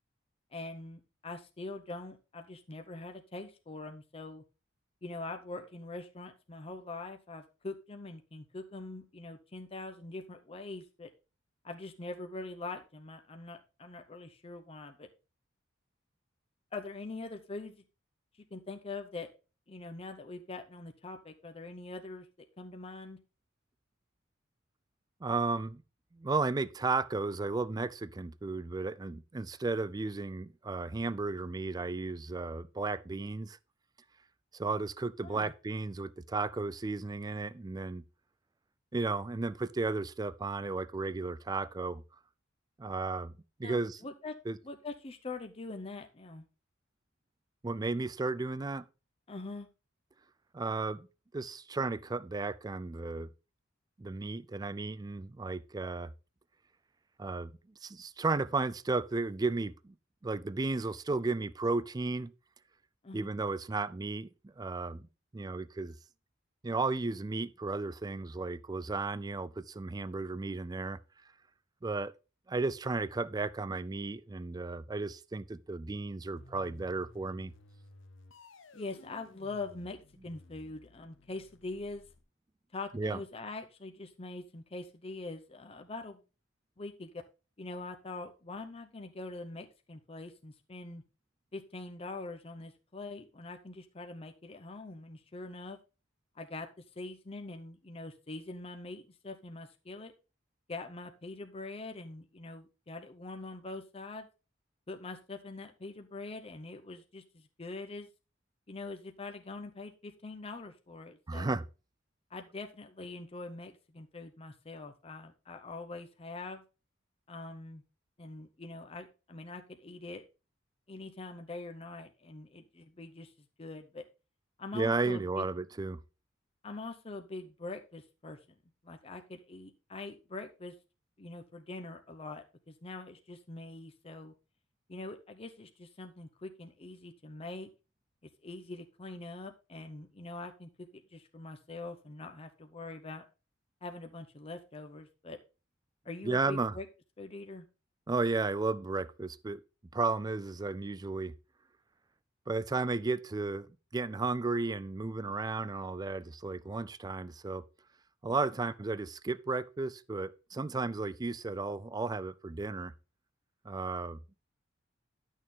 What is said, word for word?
and I still don't I've just never had a taste for them. So, you know, I've worked in restaurants my whole life. I've cooked them and can cook them, you know, ten thousand different ways, but I've just never really liked them. I, I'm not I'm not really sure why, but are there any other foods that you can think of that, you know, now that we've gotten on the topic, are there any others that come to mind? Um, well, I make tacos. I love Mexican food, but uh, instead of using uh, hamburger meat, I use uh, black beans. So I'll just cook the Oh, black beans with the taco seasoning in it, and then you know, and then put the other stuff on it like a regular taco. Uh, now because what got it's what got you started doing that now? what made me start doing that. Uh-huh. Uh, just trying to cut back on the the meat that I'm eating. Like uh, uh, s- s- trying to find stuff that would give me like the beans will still give me protein, Uh-huh. even though it's not meat, um, you know, because, you know, I'll use meat for other things like lasagna, I'll put some hamburger meat in there, but I just trying to cut back on my meat, and, uh, I just think that the beans are probably better for me. Yes, I love Mexican food. Um, quesadillas, Yeah. tacos. I actually just made some quesadillas uh, about a week ago. You know, I thought, why am I going to go to the Mexican place and spend fifteen dollars on this plate when I can just try to make it at home? And sure enough, I got the seasoning and, you know, seasoned my meat and stuff in my skillet, got my pita bread and, you know, got it warm on both sides, put my stuff in that pita bread, and it was just as good as, you know, as if I'd have gone and paid fifteen dollars for it. So I definitely enjoy Mexican food myself. I I always have. Um, and you know, I I mean, I could eat it any time of day or night, and it'd be just as good. But I'm Yeah, I also eat a a lot big of it too. I'm also a big breakfast person. Like I could eat I eat breakfast, you know, for dinner a lot because now it's just me. So, you know, I guess it's just something quick and easy to make. It's easy to clean up and, you know, I can cook it just for myself and not have to worry about having a bunch of leftovers. But are you a Yeah, I'm big a breakfast food eater? oh, yeah, I love breakfast, but the problem is is I'm usually by the time I get to getting hungry and moving around and all that, it's like lunchtime. So a lot of times I just skip breakfast, but sometimes, like you said, I'll I'll have it for dinner. Uh,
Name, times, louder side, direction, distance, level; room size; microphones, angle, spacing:
voice 1, 0.5-4.4 5.0-11.1 11.6-15.1 16.7-17.8 18.4-19.3 19.7-22.3 22.6-23.2 35.2-35.5 43.6-44.3 44.6-46.4 49.3-49.7 63.0-63.3 78.7-82.1 82.7-86.2 86.8-87.1 87.6-91.0 91.5-95.8 96.4-96.7 97.0-100.1 100.7-104.3 104.9-108.1 108.7-111.6 112.3-116.6 117.3-117.8 118.2-120.2 120.9-123.3 123.6-124.0 124.6-125.5 126.6-128.4 128.8-130.7 131.2-134.3 134.9-137.7 138.4-143.3 143.8-145.4 146.0-146.9 147.2-147.7, left 3 dB, 30° left, 0.6 m, -43 dB
voice 2, 25.2-25.8 26.1-33.6 34.5-38.0 38.9-42.0 42.8-43.3 43.6-44.0 44.5-44.6 47.6-48.8 50.5-51.1 51.3-53.3 54.0-56.1 57.2-57.5 57.8-59.9 60.2-62.3 63.1-65.1 65.3-65.9 66.6-71.0 71.8-72.1 72.5-77.5 82.9-83.2 111.3-111.6 124.7-126.0 146.3-146.7 148.1-149.6 149.9-151.3 152.5-153.7 153.9-157.6 158.2-162.9 163.7-164.2, right 3 dB, 20° right, 0.3 m, -34 dB
sound 1, 76.3-82.2, left 2 dB, 70° left, 0.9 m, -57 dB
11.0 x 6.4 x 3.7 m
head